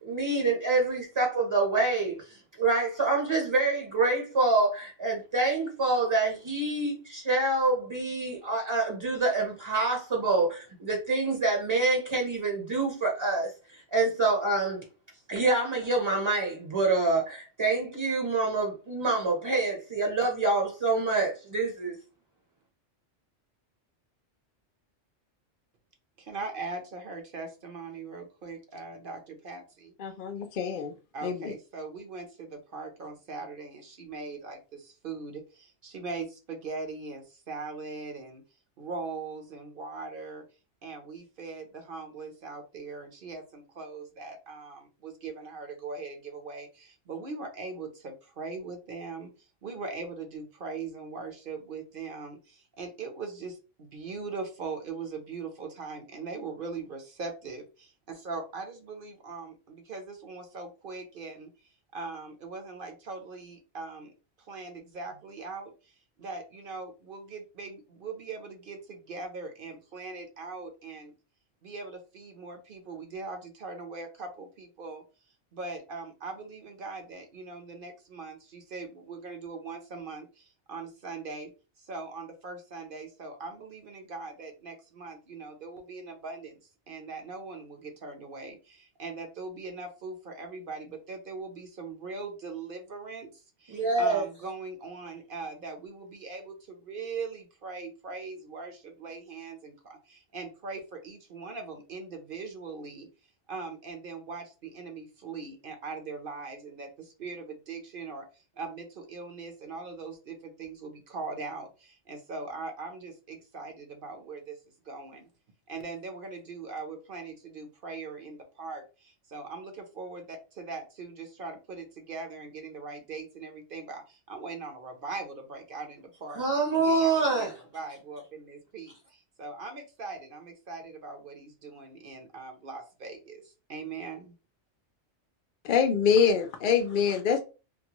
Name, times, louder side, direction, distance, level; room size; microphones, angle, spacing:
voice 1, 0.0-2.2 2.6-13.5 13.9-14.8 15.3-22.0 93.7-94.2 126.4-127.5, right 3 dB, 30° right, 0.8 m, -26 dB
voice 2, 26.2-29.9 31.1-38.4 38.8-40.4 40.8-49.3 49.6-61.5 61.9-65.9 66.2-71.1 71.6-75.0 75.5-81.5 81.8-86.6 86.9-103.1 103.5-114.6 114.8-115.3 115.7-126.4 126.7-134.4, right 4 dB, 50° right, 0.9 m, -40 dB
voice 3, 30.0-30.9 31.2-31.5 135.6-137.4, left 6 dB, 55° left, 0.6 m, -25 dB
3.8 x 2.1 x 2.9 m
omnidirectional pair, 1.2 m